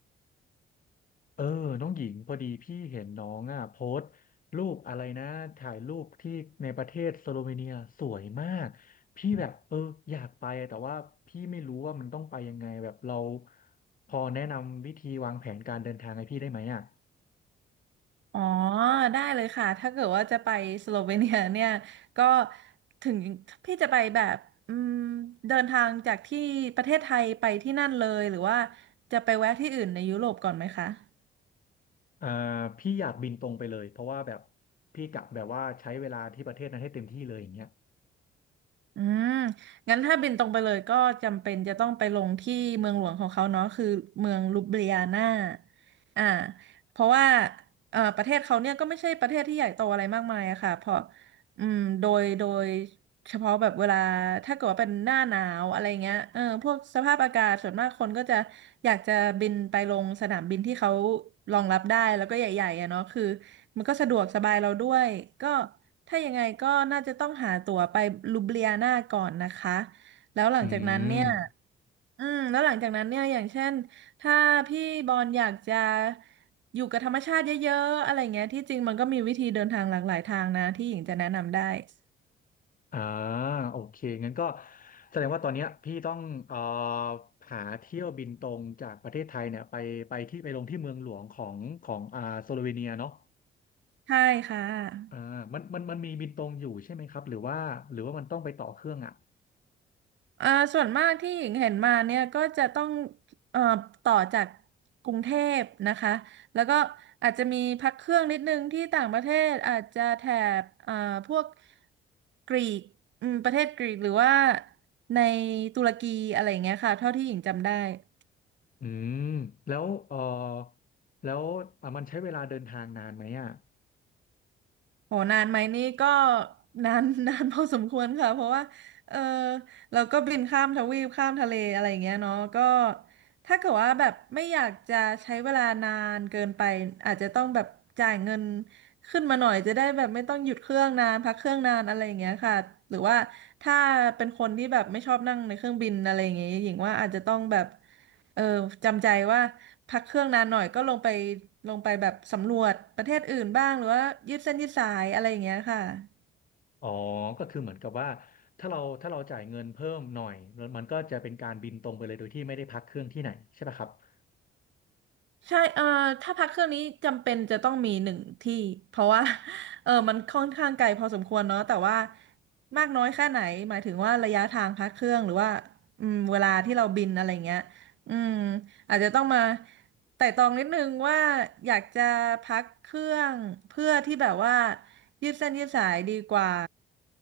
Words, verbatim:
เออน้องหญิงพอดีพี่เห็นน้องอ่ะโพสต์รูปอะไรนะถ่ายรูปที่ในประเทศสโลเวเนียสวยมากพี่แบบเอออยากไปแต่ว่าพี่ไม่รู้ว่ามันต้องไปยังไงแบบเราพอแนะนำวิธีวางแผนการเดินทางให้พี่ได้ไหมอ่ะอ๋อได้เลยค่ะถ้าเกิดว่าจะไปสโลเวเนียเนี่ยก็ถึงพี่จะไปแบบอืมเดินทางจากที่ประเทศไทยไปที่นั่นเลยหรือว่าจะไปแวะที่อื่นในยุโรปก่อนไหมคะอ่าพี่อยากบินตรงไปเลยเพราะว่าแบบพี่กะแบบว่าใช้เวลาที่ประเทศนั้นให้เต็มที่เลยอย่างเงี้ยอืมงั้นถ้าบินตรงไปเลยก็จำเป็นจะต้องไปลงที่เมืองหลวงของเขาเนาะคือเมืองลูเบียนาอ่าเพราะว่าเอ่อประเทศเขาเนี่ยก็ไม่ใช่ประเทศที่ใหญ่โตอะไรมากมายอะค่ะเพราะอืมโดยโดยเฉพาะแบบเวลาถ้าเกิดว่าเป็นหน้าหนาวอะไรเงี้ยเออพวกสภาพอากาศส่วนมากคนก็จะอยากจะบินไปลงสนามบินที่เขารองรับได้แล้วก็ใหญ่ๆอะเนาะคือมันก็สะดวกสบายเราด้วยก็ ถ้ายังไงก็น่าจะต้องหาตั๋วไปลูเบลียนาก่อนนะคะแล้วหลังอืจากนั้นเนี่ยม อืมแล้วหลังจากนั้นเนี่ยอย่างเช่นถ้าพี่บอลอยากจะอยู่กับธรรมชาติเยอะๆอะไรเงี้ยที่จริงมันก็มีวิธีเดินทางหลากหลายทางนะที่หญิงจะแนะนำได้ อ่าโอเคงั้นก็แสดงว่าตอนเนี้ยพี่ต้องเอ่อหาเที่ยวบินตรงจากประเทศไทยเนี่ยไปไปที่ไปลงที่เมืองหลวงของของอ่าสโลเวเนียเนาะใช่ค่ะ อ่ามันมันมันมีบินตรงอยู่ใช่ไหมครับหรือว่าหรือว่ามันต้องไปต่อเครื่องอ่ะอ่าส่วนมากที่หญิงเห็นมาเนี่ยก็จะต้องเอ่อต่อจากกรุงเทพนะคะแล้วก็อาจจะมีพักเครื่องนิดนึงที่ต่างประเทศอาจจะแถบอ่าพวกกรีกอืมประเทศกรีกหรือว่าในตุรกีอะไรอย่างเงี้ยค่ะเท่าที่หญิงจำได้ อืมแล้วเออแล้วอ่ามันใช้เวลาเดินทางนานไหมอ่ะโหนานไหมนี่ก็นานนานพอสมควรค่ะเพราะว่าเออเราก็บินข้ามทวีปข้ามทะเลอะไรอย่างเงี้ยเนาะก็ถ้าเกิดว่าแบบไม่อยากจะใช้เวลานานเกินไปอาจจะต้องแบบจ่ายเงินขึ้นมาหน่อยจะได้แบบไม่ต้องหยุดเครื่องนานพักเครื่องนานอะไรอย่างเงี้ยค่ะหรือว่าถ้าเป็นคนที่แบบไม่ชอบนั่งในเครื่องบินอะไรอย่างเงี้ยหญิงว่าอาจจะต้องแบบเออจำใจว่าพักเครื่องนานหน่อยก็ลงไปลงไปแบบสำรวจประเทศอื่นบ้างหรือว่ายืดเส้นยืดสายอะไรอย่างเงี้ยค่ะ อ๋อก็คือเหมือนกับว่าถ้าเราถ้าเราจ่ายเงินเพิ่มหน่อยมันก็จะเป็นการบินตรงไปเลยโดยที่ไม่ได้พักเครื่องที่ไหนใช่ปะครับ ใช่เอ่อถ้าพักเครื่องนี้จำเป็นจะต้องมีหนึ่งที่เพราะว่าเออมันค่อนข้างไกลพอสมควรเนาะแต่ว่ามากน้อยแค่ไหนหมายถึงว่าระยะทางพักเครื่องหรือว่าอืมเวลาที่เราบินอะไรเงี้ยอืมอาจจะต้องมาไต่ตรองนิดนึงว่าอยากจะพักเครื่องเพื่อที่แบบว่ายืดเส้นยืดสายดีกว่า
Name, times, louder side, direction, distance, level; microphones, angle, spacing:
voice 1, 1.4-4.2 4.5-13.6 14.1-16.9 32.2-34.5 34.9-37.7 70.6-71.4 82.9-93.2 95.1-99.2 118.8-120.7 121.2-123.6 156.8-164.0, left 7 dB, 45° left, 1.4 m, -35 dB
voice 2, 18.3-22.6 23.0-28.8 29.1-31.0 39.0-45.6 46.2-46.7 47.0-47.6 47.9-51.1 51.6-52.9 53.3-65.7 66.1-69.9 70.4-71.5 72.2-76.2 76.7-81.8 94.1-95.1 100.4-103.1 103.5-104.6 105.0-111.5 112.5-112.9 113.2-114.7 115.1-118.0 125.1-133.0 133.5-138.6 139.0-147.8 148.4-156.1 165.5-172.2 172.7-175.7 176.0-179.7 180.2-184.9 185.2-186.7, right 12 dB, 70° right, 0.9 m, -27 dB
cardioid pair, 90°, 20 cm